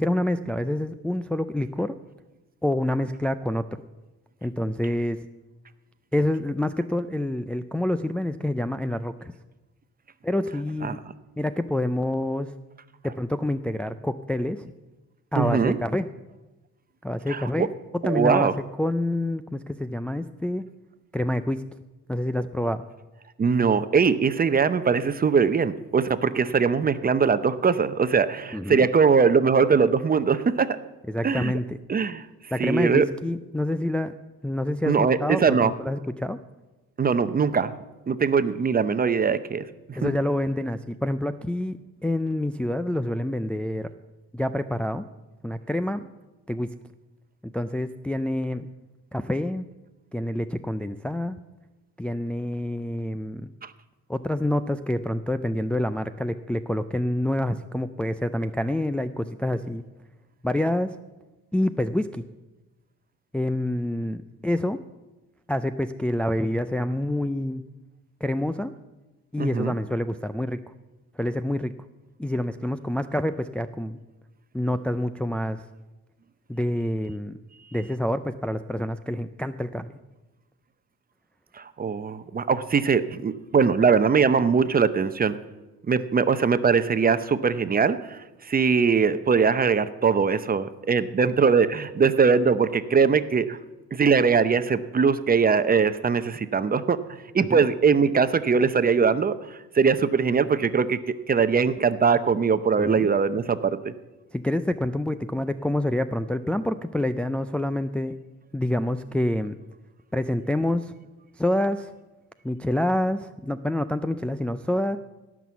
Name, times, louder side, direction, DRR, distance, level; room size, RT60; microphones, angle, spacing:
voice 1, 0.0-2.0 2.6-3.8 4.4-5.2 6.1-9.3 10.2-11.0 11.4-12.5 13.0-14.7 15.3-16.0 17.0-17.7 18.0-18.5 18.8-20.6 21.1-21.6 22.1-22.9 28.5-28.9 31.1-31.8 32.5-34.1 34.4-36.4 40.0-43.9 44.3-45.1 45.4-46.1 46.5-46.7 47.4-48.7 49.1-49.7 50.1-51.4 52.0-53.5 54.1-59.8 60.4-61.0 61.5-62.2 63.3-64.8 65.5-67.6 68.2-68.7 69.3-70.6 71.2-71.7 72.2-74.0 74.5-75.6 76.5-77.4 77.7-79.9 97.5-97.6 102.8-103.1 104.3-108.2 108.5-109.5 110.1-110.9 111.4-111.9 112.4-115.0, left 1 dB, 5° left, 9 dB, 0.4 m, -27 dB
voice 2, 15.4-15.8 17.3-17.7 18.0-18.5 23.4-30.7 31.2-31.5 31.9-32.2 32.6-33.1 34.9-35.7 37.0-37.7 38.1-39.6 39.9-40.1 53.6-53.7 69.4-69.7 81.6-85.3 85.9-88.2 88.4-93.6 93.9-97.0 97.3-99.3 99.7-101.0 101.3-103.9, right 5 dB, 30° right, 13 dB, 0.7 m, -21 dB
17.0 x 6.1 x 7.0 m, 1.1 s
cardioid pair, 90°, 30 cm